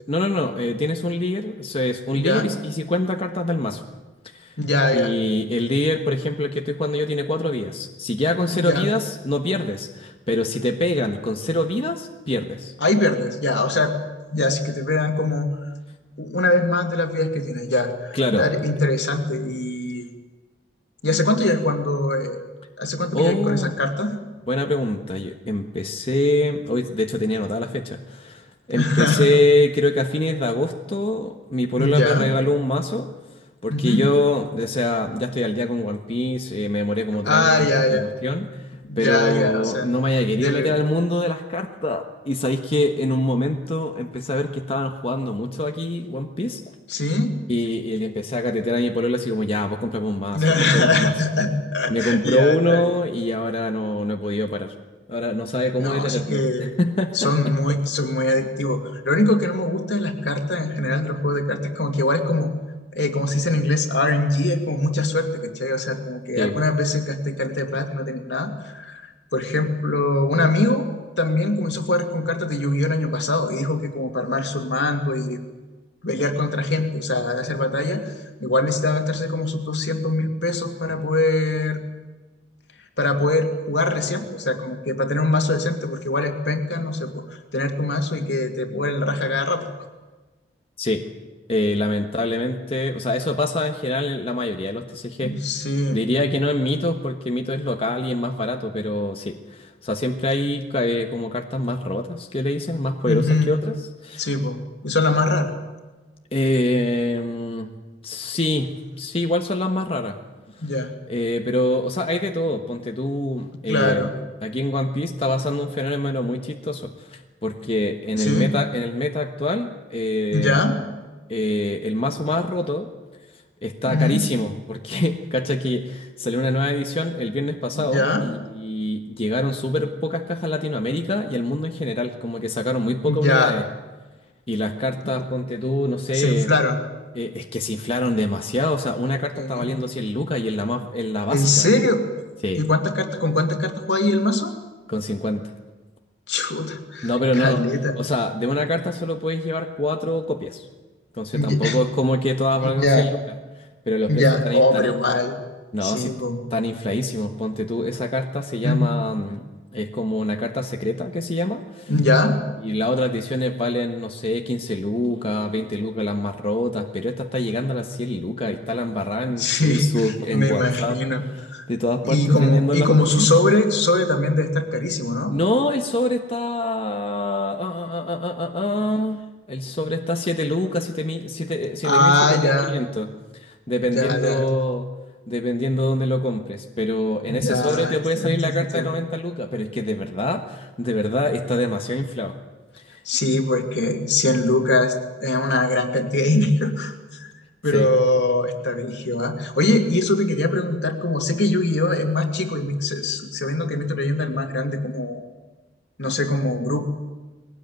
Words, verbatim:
No, no, no. Eh, tienes un líder, o sea, es un líder y, ¿Ya? y cincuenta cartas del mazo. Ya, ya, Y el líder, por ejemplo, el que estoy jugando yo, tiene cuatro vidas. Si queda con cero ya. vidas, no pierdes. Pero si te pegan con cero vidas, pierdes. Ahí pierdes, ya. O sea, ya, si que te pegan como una vez más de las vidas que tienes, ya. Claro. Ya, interesante. ¿Y, ¿y hace cuánto ya cuando, eh, hace cuánto que llevas con esas Oh, cartas? buena pregunta. Yo empecé, hoy de hecho tenía anotada la fecha. Empecé, creo que a fines de agosto, mi polola me Ya. regaló un mazo, porque Ujú. yo, o sea, ya estoy al día con One Piece, eh, me demoré como tres años Ah, en ya, la ya. cuestión, Ya, ya, o pero sea, no me haya querido meter al dele. mundo de las cartas. Y sabéis que en un momento empecé a ver que estaban jugando mucho aquí One Piece, ¿Sí? y, y le empecé a catetear a mi polola así como, ya, pues cómprame un mazo, cómprame un mazo. Me compró Ya, está uno bien. y ahora no, no he podido parar. Ahora no sabe cómo No, así detenerme. que son muy, son muy adictivos. Lo único que no me gusta de las cartas en general, de los juegos de cartas, es como que igual es como, eh, como se dice en inglés, R N G, es como mucha suerte, ¿cachai? O sea, como que Sí, algunas veces gasté cartas de plata y no tenés nada. Por ejemplo, un amigo también comenzó a jugar con cartas de Yu-Gi-Oh! El año pasado y dijo que como para armar su manto y pelear contra gente, o sea, hacer batalla, igual necesitaba gastarse como sus doscientos mil pesos para poder para poder jugar recién, o sea, como que para tener un mazo decente, porque igual es penca, no sé, pues, tener tu mazo y que te pueden la raja cada rato. sí. Eh, lamentablemente, o sea, eso pasa en general en la mayoría de los T C G. Sí, Diría que no en mitos, porque mito es local y es más barato, pero sí. O sea, siempre hay ca- eh, como cartas más rotas, que le dicen, más poderosas que ujú, otras. sí, pues, y son las más raras. Eh, sí, sí, igual son las más raras. Ya, Eh, pero, o sea, hay de todo. Ponte tú, eh, claro, aquí en One Piece está pasando un fenómeno muy chistoso, porque en el meta, en sí, el meta actual, ya, eh, eh, el mazo más roto está ujú, carísimo, porque, cacha que salió una nueva edición el viernes pasado y, ya, y llegaron súper pocas cajas a Latinoamérica y al mundo en general, como que sacaron muy pocas ya, unidades. Y las cartas, ponte tú, no se inflaron. sé, eh, es que se inflaron demasiado. O sea, una carta está valiendo Eh, cien lucas y en la, más, en la ¿En básica. serio? ¿Y Sí, cuántas cartas, con cuántas cartas juega ahí el mazo? con cincuenta. Chuta, No, pero no. caleta. O sea, de una carta solo puedes llevar cuatro copias. Entonces tampoco es como que todas valgan Ya, cien lucas. Pero los precios ya, están, oh, pero están- igual. no, sí, Sí, po. están infladísimos. Ponte tú, esa carta se llama, Mm, mm, es como una carta secreta que se llama. ya, Y las otras ediciones valen, no sé, quince lucas, veinte lucas las más rotas, pero esta está llegando a las cien lucas y está la embarrada en Facebook, sí, en me WhatsApp, imagino. de todas Y partes como, y vendiéndolas como su así. sobre, su sobre también debe estar carísimo, ¿no? No, el sobre está... ah, ah, ah, ah, ah, ah. El sobre está siete lucas, siete mil, siete mil, Ah, siete mil ya, quinientos, ya, ya, dependiendo, dependiendo dónde lo compres. Pero en ese sobre te ya, puede salir la carta de entiendo. noventa lucas, pero es que de verdad, de verdad está demasiado inflado. Sí, porque cien lucas es una gran cantidad de dinero. Sí. Pero está brígido, ¿ah? Oye, y eso te quería preguntar, como sé que Yu-Gi-Oh! Es más chico y mi- se- se- sabiendo que Mito Leyenda es el más grande, como, no sé, como grupo.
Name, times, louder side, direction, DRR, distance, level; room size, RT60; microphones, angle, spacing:
voice 1, 0.1-3.8 4.4-4.5 4.9-12.7 18.1-18.5 23.1-23.7 24.5-33.1 33.6-46.6 47.5-50.4 50.7-51.1 51.9-54.7 55.1-57.3 66.4-66.6 90.8-91.1 91.5-95.4 95.9-103.7 104.0-104.3 106.3-107.7 108.0-110.2 111.1-114.1 114.4-120.6 121.3-122.9 123.6-133.6 134.5-136.5 137.1-141.7 142.4-142.6 144.9-145.5 147.0-147.6 148.0-150.6 151.1-153.2 153.9-154.9 155.7-156.1 156.5-159.4 159.7-161.9 162.6-171.0 171.7-172.9 173.2-173.3 175.3-183.1 183.4-184.9 185.3-192.3 192.8-193.0 197.7-197.9, left 1 dB, 35° left, 4 dB, 1.3 m, -24 dB
voice 2, 2.2-2.6 4.6-5.1 8.5-8.8 12.8-13.9 14.3-15.5 16.2-20.1 21.0-22.4 22.8-24.2 28.7-29.4 31.8-32.3 33.7-34.1 37.2-38.0 38.8-39.9 40.4-40.7 46.9-47.4 50.3-52.9 55.8-56.7 57.1-62.5 62.9-70.9 71.2-75.4 76.0-78.1 78.4-81.9 83.0-87.2 87.5-89.7 95.2-96.0 103.1-103.5 104.2-105.5 110.6-110.9 113.7-114.1 118.2-118.5 120.3-120.8 123.9-124.2 127.8-128.3 133.0-133.5 136.1-136.8 139.3-139.7 141.3-142.0 142.5-144.5 146.3-148.0 151.3-151.8 152.6-153.1 154.1-155.4 155.8-156.4 158.6-158.9 161.9-162.4 169.3-171.2 171.5-171.6 172.0-175.4 181.8-182.7 183.9-184.4 187.3-188.9 193.1-194.9 195.2-197.3 197.6-205.2 206.0-206.9, left 2 dB, 80° left, 5 dB, 2.5 m, -22 dB
20.5 x 18.5 x 9.2 m, 1.2 s
head